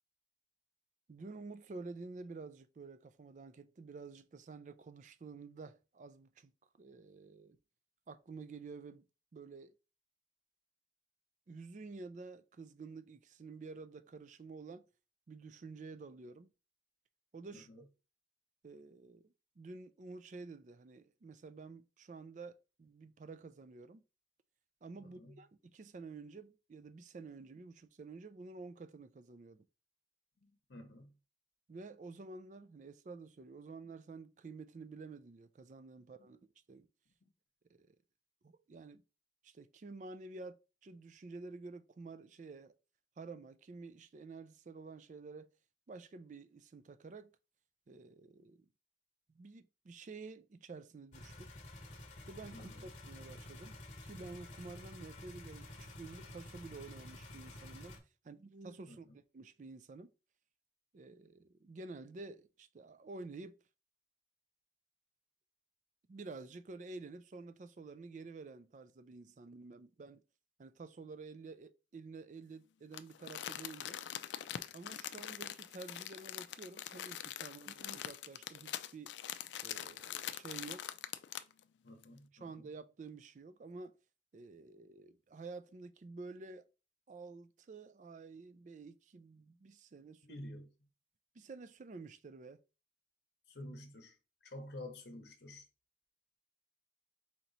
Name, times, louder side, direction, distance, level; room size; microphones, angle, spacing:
voice 1, 1.1-6.5 6.8-7.6 8.1-9.1 9.3-9.7 11.5-14.9 15.3-16.5 17.3-17.9 18.6-24.0 24.8-29.6 31.7-36.4 36.7-36.9 37.8-38.0 38.4-39.0 39.4-40.6 40.8-42.7 43.2-45.5 45.9-47.3 47.9-48.6 49.3-51.5 52.3-58.0 58.2-59.1 59.3-60.1 60.9-63.6 66.1-70.2 70.6-74.0 74.7-79.1 79.6-80.8 82.3-83.9 84.3-86.6 87.1-90.4 91.3-92.6, right 3 dB, 40° right, 0.3 m, -50 dB
voice 2, 25.0-25.4 30.4-31.1 36.0-36.3 37.2-37.3 52.5-52.9 58.9-59.0 81.8-82.7 90.2-90.7 93.5-94.2 94.4-95.6, left 1 dB, 60° left, 0.8 m, -50 dB
sound 1, 51.1-58.0, left 1 dB, 40° left, 1.0 m, -51 dB
Crumpling crinkling, 72.9-81.6 82.0-82.1, left 11 dB, 80° left, 0.3 m, -43 dB
4.3 x 2.9 x 3.9 m
head